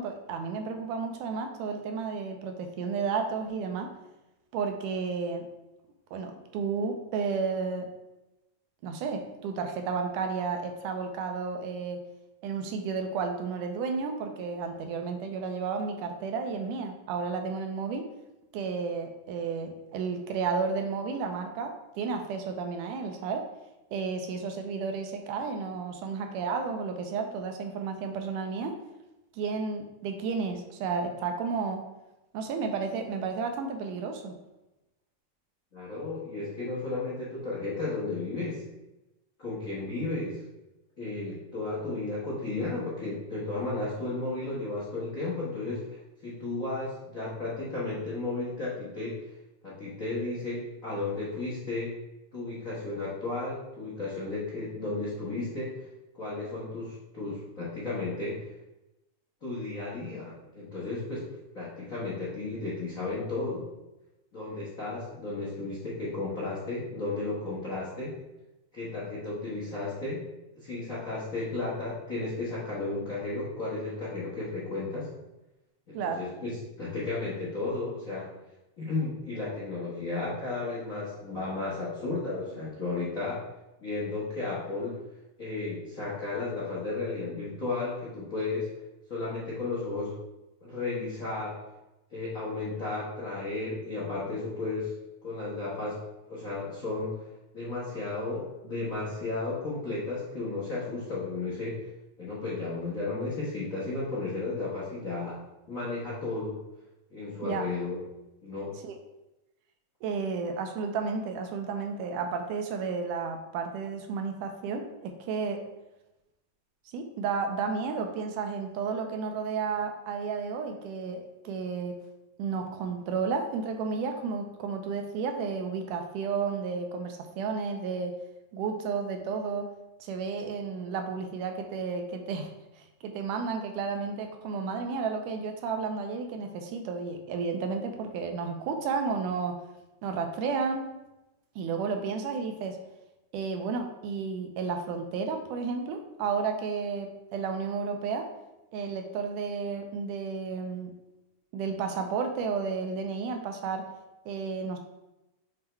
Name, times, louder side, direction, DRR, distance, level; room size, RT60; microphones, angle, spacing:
voice 1, 0.0-3.9 4.5-5.5 6.1-7.9 8.8-12.0 12.4-18.0 18.5-23.5 23.9-28.8 29.3-31.8 32.3-34.4 75.9-76.2 107.4-107.7 108.8-109.0 110.0-115.6 116.9-122.0 122.4-128.2 128.5-129.7 130.0-132.5 132.8-139.6 140.0-140.8 141.6-142.8 143.3-148.3 148.7-150.9 151.5-153.9 154.3-154.8, right 5 dB, 80° right, 5 dB, 2.1 m, -32 dB
voice 2, 35.7-38.6 39.4-40.4 41.0-46.0 46.2-49.2 49.6-51.9 52.3-55.8 56.1-58.5 59.4-61.3 61.5-63.7 64.3-68.1 68.7-70.2 70.6-75.1 75.9-78.3 78.8-83.4 83.8-85.0 85.4-88.7 89.1-90.1 90.6-91.6 92.1-94.9 95.2-96.0 96.3-97.3 97.5-101.9 102.2-105.4 105.7-106.6 107.1-108.0 108.4-108.7, left 3 dB, 45° left, -6 dB, 1.1 m, -34 dB
7.5 x 2.9 x 4.5 m, 0.97 s
omnidirectional pair, 3.7 m